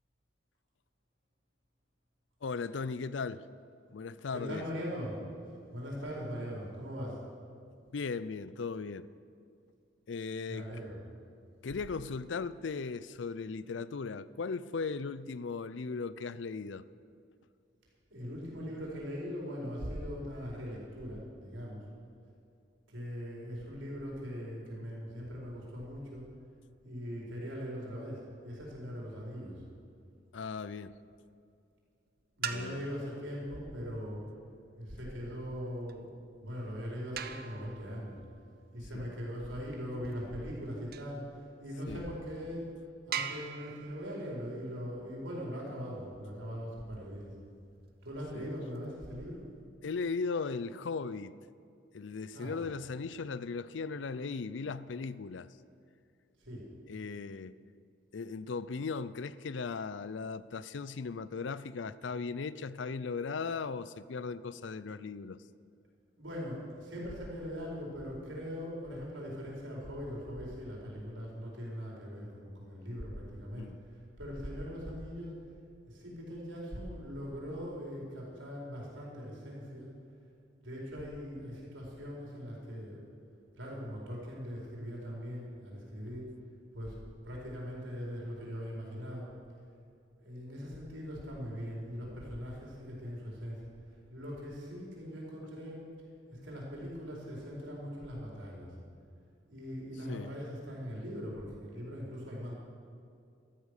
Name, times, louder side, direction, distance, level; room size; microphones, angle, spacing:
voice 1, 2.4-3.4 3.9-4.6 7.9-9.1 10.1-10.7 11.6-16.8 30.3-30.9 32.5-32.9 38.9-39.1 41.9-42.1 48.4-48.5 49.8-51.3 51.9-55.5 56.9-57.5 58.1-65.4 73.6-73.8 100.1-100.3, left 4 dB, 75° left, 0.5 m, -37 dB
voice 2, 4.3-5.2 5.7-7.2 10.5-10.9 18.1-21.8 22.9-26.2 26.8-29.6 32.4-34.2 34.8-36.1 36.4-38.2 38.7-42.7 43.1-47.3 48.0-49.4 52.3-52.5 56.4-56.7 66.2-75.4 75.8-79.9 80.6-83.0 83.6-86.3 86.7-86.9 87.2-89.3 90.2-93.6 94.1-95.9 96.3-98.8 99.5-102.6, equal, 90° right, 4.5 m, -41 dB
sound 1, 30.9-31.4 32.2-33.1 34.8-41.2 41.9-42.0 42.5-42.6 43.1-45.8 47.9-48.8, right 7 dB, 55° right, 0.8 m, -44 dB
14.5 x 13.0 x 6.6 m
head